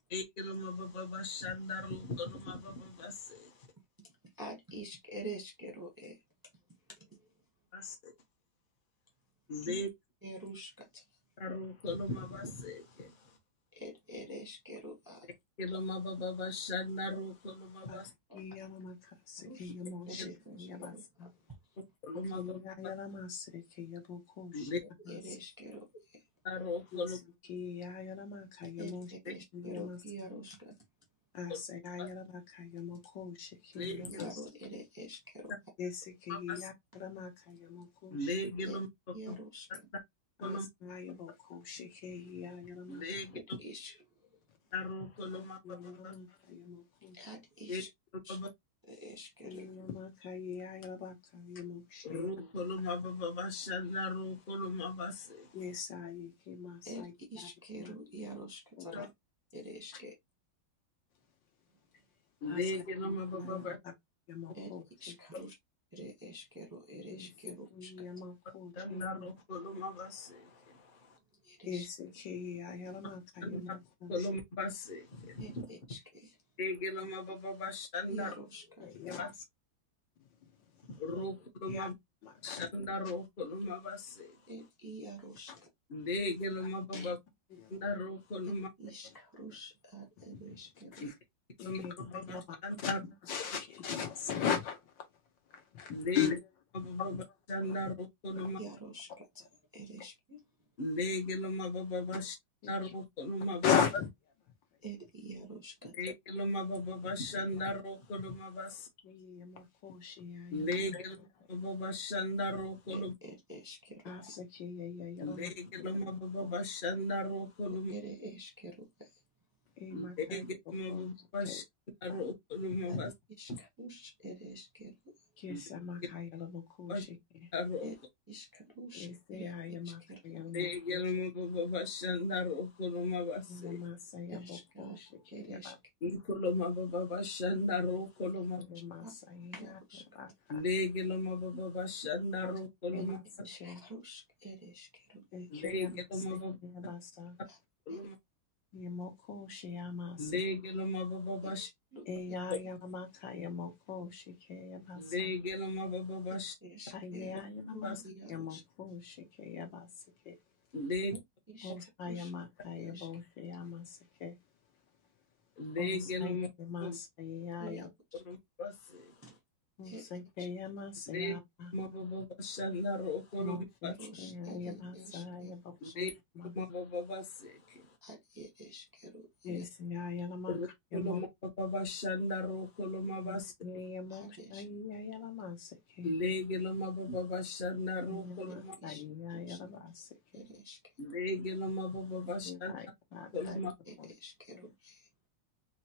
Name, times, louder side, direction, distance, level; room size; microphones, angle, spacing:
voice 1, 0.1-3.7 7.7-8.1 9.5-9.9 11.4-13.4 15.6-18.1 22.0-22.6 24.5-24.8 26.4-27.2 29.3-29.4 31.5-31.6 32.0-32.1 33.7-34.2 36.3-36.7 38.1-38.9 39.3-39.4 40.4-40.7 42.9-43.6 44.7-46.1 47.7-47.8 48.3-48.5 52.0-55.5 58.9-59.1 62.4-63.8 68.7-71.2 73.4-73.8 74.1-75.7 76.6-78.3 79.2-79.3 81.0-81.9 82.4-84.4 85.9-87.2 87.7-88.7 91.0-91.1 91.6-93.0 95.9-96.3 96.7-97.2 97.5-98.6 100.8-102.4 102.7-103.8 106.0-108.9 110.5-111.2 111.5-113.1 115.2-117.9 119.9-121.6 122.0-123.1 123.5-123.6 125.5-125.6 126.9-127.0 127.5-127.9 130.5-133.9 136.0-138.6 140.5-143.2 145.5-146.6 147.9-148.1 150.2-151.7 152.5-152.6 154.9-156.5 157.8-158.0 160.7-161.2 165.6-166.5 166.8-167.0 168.2-169.4 171.1-171.3 171.7-173.9 175.8-176.1 176.5-177.9 180.5-180.7 180.9-181.3 181.6-183.5 186.0-188.7 191.0-192.7 193.3-193.7, left 2 dB, 35° left, 0.8 m, -37 dB
voice 2, 4.4-6.2 6.9-7.0 9.7-9.8 10.2-11.0 13.7-15.3 18.3-18.4 19.4-19.7 20.1-21.3 24.8-26.2 28.8-30.8 32.8-32.9 34.1-35.5 38.6-38.8 39.1-39.7 40.5-40.6 43.3-44.0 44.3-44.4 47.1-47.9 48.2-48.4 48.9-49.7 56.8-59.1 59.5-60.1 64.5-64.7 65.0-65.5 65.9-68.1 71.4-71.9 75.4-76.3 78.1-78.9 84.5-85.7 86.9-87.1 88.8-91.1 98.6-99.5 99.7-100.4 104.8-105.9 112.9-114.0 117.9-119.2 122.9-123.0 123.4-124.9 127.8-127.9 128.3-129.5 129.8-130.2 134.3-135.0 135.3-135.8 136.0-136.1 139.0-139.1 139.5-140.1 143.4-145.2 147.5-147.6 147.9-148.0 151.4-152.1 156.7-157.4 157.7-158.6 161.5-162.3 162.8-163.1 167.6-167.9 169.2-169.3 169.8-170.1 170.4-170.5 174.0-175.5 175.8-175.9 178.0-179.6 184.1-184.6 188.5-189.0 189.3-189.6 190.3-190.8 193.9-195.1, right 1 dB, 15° right, 0.7 m, -47 dB
voice 3, 18.3-20.9 21.2-21.3 22.3-24.7 25.1-25.4 26.9-27.2 27.5-29.1 29.5-30.0 31.3-34.4 35.8-38.3 40.4-43.0 45.3-47.2 49.4-52.3 55.5-57.1 57.8-58.0 58.3-58.4 58.8-58.9 62.5-62.7 63.4-63.8 64.3-64.8 67.1-69.3 71.7-74.3 78.8-79.3 81.1-81.3 81.7-81.9 82.2-82.7 85.5-85.6 87.6-87.8 90.9-91.1 91.6-95.1 95.5-96.4 98.4-98.5 102.6-102.7 103.6-104.1 109.0-111.0 114.1-115.5 115.8-116.1 116.4-116.6 119.8-120.4 120.9-121.1 121.5-121.6 122.1-122.2 125.4-127.1 128.9-131.0 133.5-135.8 138.6-139.8 140.1-140.3 142.4-142.6 142.9-143.2 143.6-143.8 145.3-145.9 146.6-147.4 148.7-150.4 152.1-155.3 156.9-158.0 158.3-159.9 160.3-160.4 161.6-164.4 165.8-167.9 169.8-171.7 173.4-176.1 176.4-176.5 179.4-180.6 180.9-181.2 183.2-186.1 188.0-190.1 192.1-192.9 193.1-193.6 194.0-194.1 194.5-194.7, left 6 dB, 70° left, 1.7 m, -41 dB
4.1 x 3.1 x 2.9 m
omnidirectional pair, 2.2 m